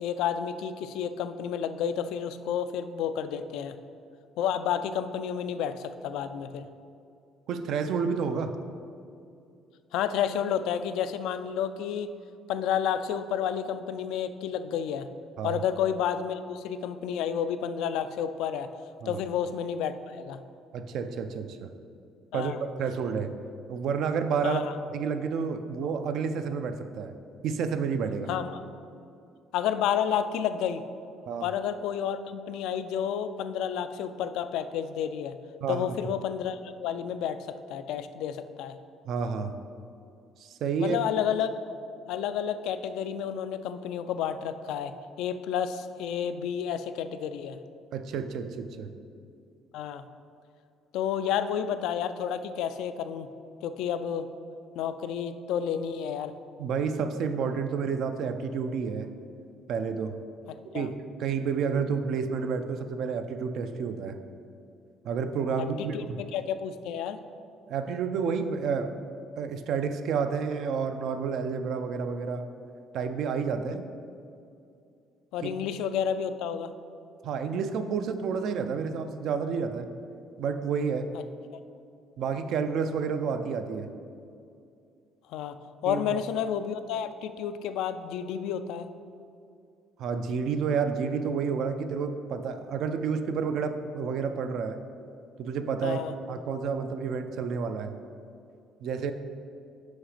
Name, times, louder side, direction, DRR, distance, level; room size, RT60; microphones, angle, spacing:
voice 1, 0.0-3.8 4.4-6.7 9.9-12.1 12.5-15.1 15.4-18.7 19.1-20.4 22.3-22.6 24.4-24.7 28.3-28.6 29.5-30.8 31.4-35.4 35.7-38.8 40.8-41.7 42.1-47.6 49.7-50.1 50.9-53.3 53.6-54.3 54.8-56.3 60.5-60.9 65.6-67.2 75.3-76.7 81.1-81.2 85.3-85.6 85.8-88.9 95.8-96.1, left 8 dB, 80° left, 10 dB, 0.3 m, -30 dB
voice 2, 7.5-8.5 15.4-15.6 19.0-19.2 20.7-21.7 22.3-23.3 23.7-24.6 24.9-27.1 27.4-28.3 31.3-31.5 35.6-36.0 39.1-39.6 40.4-41.0 47.9-48.9 56.6-59.1 59.7-60.2 60.7-60.9 61.2-64.2 65.0-66.2 67.7-68.9 69.4-72.4 72.9-73.8 75.4-75.5 77.2-79.9 80.4-81.1 82.2-83.9 85.9-86.0 90.0-94.8 95.4-96.0 96.3-97.9 98.8-99.1, right 6 dB, 65° right, 9 dB, 0.4 m, -30 dB
6.3 x 4.9 x 4.9 m, 2.5 s
cardioid pair, 125°, 0 cm